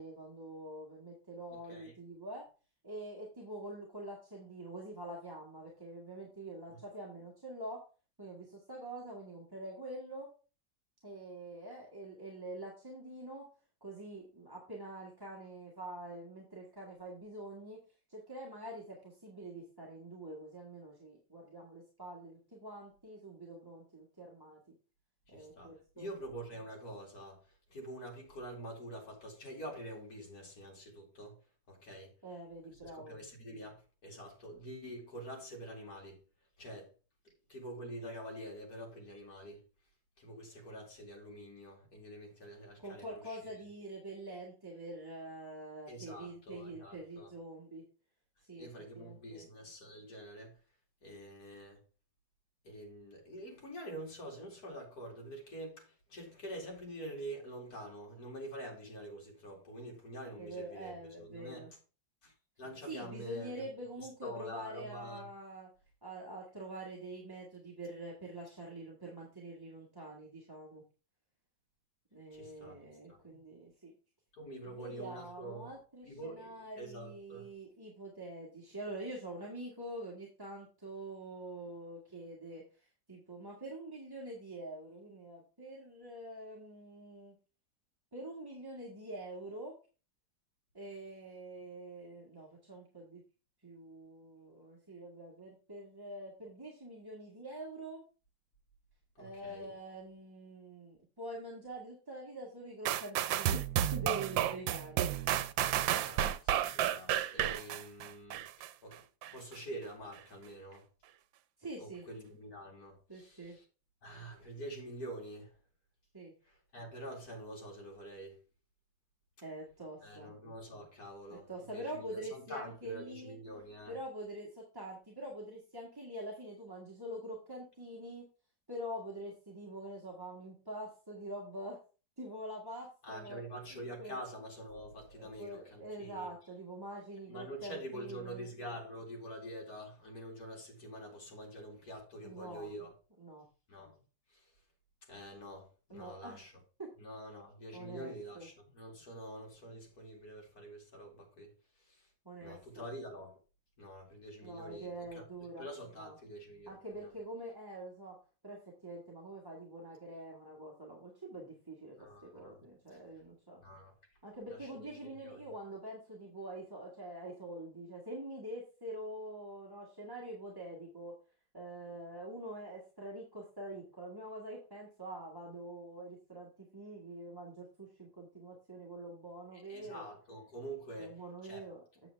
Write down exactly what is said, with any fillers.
quando v mette l'olio Okay. tipo, eh, e e tipo col con l'accendino, così fa la fiamma, perché ovviamente io il Mh. lanciafiamme non ce l'ho, quindi ho visto 'sta cosa, quindi comprerei quello e, eh, e l e l l'accendino, così appena il cane fa mentre il cane fa i bisogni, cercherei magari se è possibile di stare in due, così almeno ci guardiamo le spalle tutti quanti, subito pronti, tutti armati. Ci Eh, sta. Io questo. proporrei una cosa, tipo una piccola armatura fatta, cioè io aprirei un business innanzitutto, ok? Eh, vedi, Se scoppi bravo. avesse via, esatto, di corazze per animali, cioè t- tipo quelli da cavaliere, però per gli animali, tipo queste corazze di alluminio e gliele metti al, al Con cane per qualcosa uscire. di repellente per, eh, per i, per Esatto, i- per i esatto. zombie. Sì, Io farei tipo un effettivamente. business del genere. E, e il pugnale non so se non sono d'accordo perché cercherei sempre di tenerli lontano, non me li farei avvicinare così troppo, quindi il pugnale non È mi vero, servirebbe, è, è secondo me. vero. Sì, Lanciafiamme, bisognerebbe comunque pistola, provare roba. a, a- a trovare dei metodi per, per lasciarli, per mantenerli lontani, diciamo. Ci sta, ci E sta. quindi sì. Tu mi proponi un Vediamo altro altri tipo? Esatto. scenari ipotetici. Allora, io ho un amico che ogni tanto chiede, tipo, ma per un milione di euro, quindi eh, per, ehm, per un milione di euro, eh, no, facciamo un po' di più, sì, vabbè, per, per, eh, per dieci milioni di euro. Ok. Ehm, puoi mangiare tutta la vita solo i croccantini vegetariani. Aspetta, ehm, ok, posso scegliere la marca almeno? Sì, O sì, quelli che mi danno? sì, sì, Ah, per dieci milioni? sì. Eh, però sai, non lo so se lo farei. È Eh, tosta, non, non lo so, è cavolo. tosta, dieci però milioni. Sono potresti tanti anche per dieci lì, milioni, eh. però potresti, so tanti, però potresti anche lì, alla fine tu mangi solo croccantini, però potresti tipo, che ne so, fare un impasto di roba, tipo la pasta, Ah, che me li ma faccio io a que- casa, ma sono fatti da me i que- croccantini. esatto, tipo macini i Ma non c'è tipo il giorno di croccantini. sgarro, tipo la dieta? Almeno un giorno a settimana posso mangiare un piatto che voglio No, io. no, No. Eh, no, no, no, lascio. No, no, dieci milioni li onesto, lascio. Non sono, non sono disponibile per fare questa roba qui. No, tutta la onesto. vita no. No, per dieci No, milioni, che è ok, però dura, sono tanti no. dieci Anche milioni, perché no. come, eh, lo so, però effettivamente, ma come fai tipo una crema, una cosa? No, col cibo è difficile No, fare queste no, cose, cioè, non so. no, no. Anche perché Lascio con dieci dieci milioni, io milioni. quando penso tipo ai, so- cioè, ai soldi, cioè se mi dessero, no, scenario ipotetico, eh, uno è straricco straricco, la prima cosa che penso, ah, vado ai ristoranti fighi, mangio il sushi in continuazione, quello buono Eh, vero, Esatto, quello comunque, buono cioè, vero.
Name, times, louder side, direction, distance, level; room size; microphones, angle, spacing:
voice 1, 0.0-2.4 2.8-7.8 8.2-10.3 11.0-13.4 13.8-17.8 18.1-24.6 25.3-26.1 32.2-33.2 42.8-47.8 48.5-48.7 48.9-49.5 60.4-61.7 62.8-65.7 66.0-70.8 72.1-73.9 74.6-87.3 88.1-89.8 90.7-93.2 93.6-98.0 99.2-103.6 103.9-105.1 111.6-112.0 113.1-113.6 116.1-116.3 119.4-120.3 121.3-123.4 123.9-128.3 128.7-131.8 132.2-133.4 133.7-134.2 135.2-138.5 142.2-142.9 143.2-143.5 145.9-146.4 146.8-146.9 147.7-148.5 152.2-152.8 154.4-155.7 155.9-156.2 156.7-158.2 158.4-163.6 164.2-171.2 171.5-180.1 181.0-181.8, right 1 dB, 15° right, 1.6 m, -45 dB
voice 2, 25.3-27.4 27.7-31.4 31.7-32.1 32.8-36.2 36.6-36.9 37.5-39.6 40.2-43.4 45.9-47.3 48.6-50.6 51.0-51.8 52.6-61.7 62.2-62.3 62.6-63.6 64.0-65.3 72.3-73.4 74.3-75.7 76.0-77.5 99.2-99.7 106.0-109.0 109.3-110.8 111.8-113.6 114.0-115.5 116.5-118.4 120.0-124.0 133.0-136.3 137.3-142.9 143.7-143.9 144.3-144.5 145.1-146.5 147.0-151.5 151.9-152.1 152.4-153.4 153.8-155.2 155.6-157.1 162.0-162.6 163.6-163.9 164.8-165.4 179.7-181.1 181.4-181.6, right 1 dB, 55° left, 3.0 m, -46 dB
sound 1, 102.9-108.7 109.2-109.3, right 11 dB, 85° right, 1.3 m, -32 dB
8.0 x 7.7 x 3.4 m
omnidirectional pair, 2.0 m